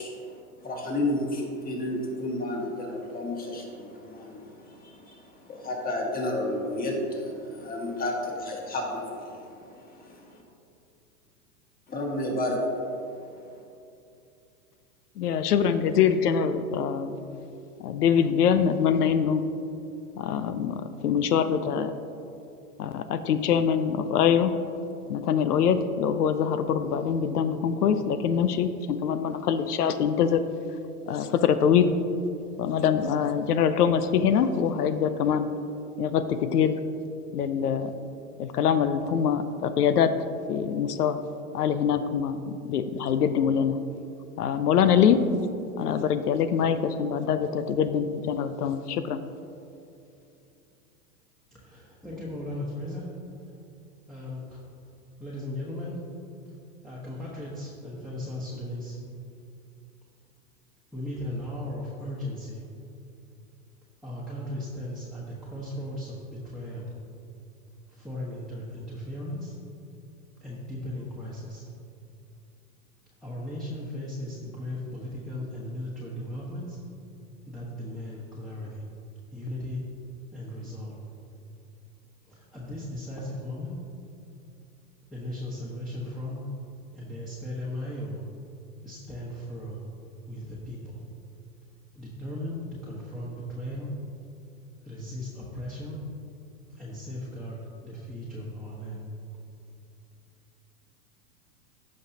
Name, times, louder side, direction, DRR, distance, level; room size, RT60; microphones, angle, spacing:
voice 1, 0.0-10.4 11.9-12.8, left 1 dB, 20° left, 0 dB, 1.6 m, -32 dB
voice 2, 15.2-17.2 17.8-19.5 20.2-21.9 22.8-24.6 25.1-30.4 31.1-32.0 32.6-35.5 36.0-36.8 37.3-37.9 38.4-40.2 40.5-41.2 41.5-43.8 44.4-45.3 45.8-49.2, left 7 dB, 85° left, 11 dB, 0.6 m, -24 dB
voice 3, 51.5-53.1 54.1-54.6 55.2-56.0 56.4-56.5 56.8-59.0 60.9-62.7 64.0-67.0 67.9-69.5 70.4-71.7 73.2-76.8 77.5-78.9 79.3-79.8 80.3-80.9 82.2-83.8 85.1-86.4 86.9-88.2 88.8-89.8 90.3-91.0 91.9-93.9 94.8-96.0 96.7-97.6 97.8-99.0, left 1 dB, ahead, -7 dB, 1.1 m, -37 dB
15.0 x 5.3 x 2.8 m, 2.7 s
hypercardioid pair, 115°, 45 cm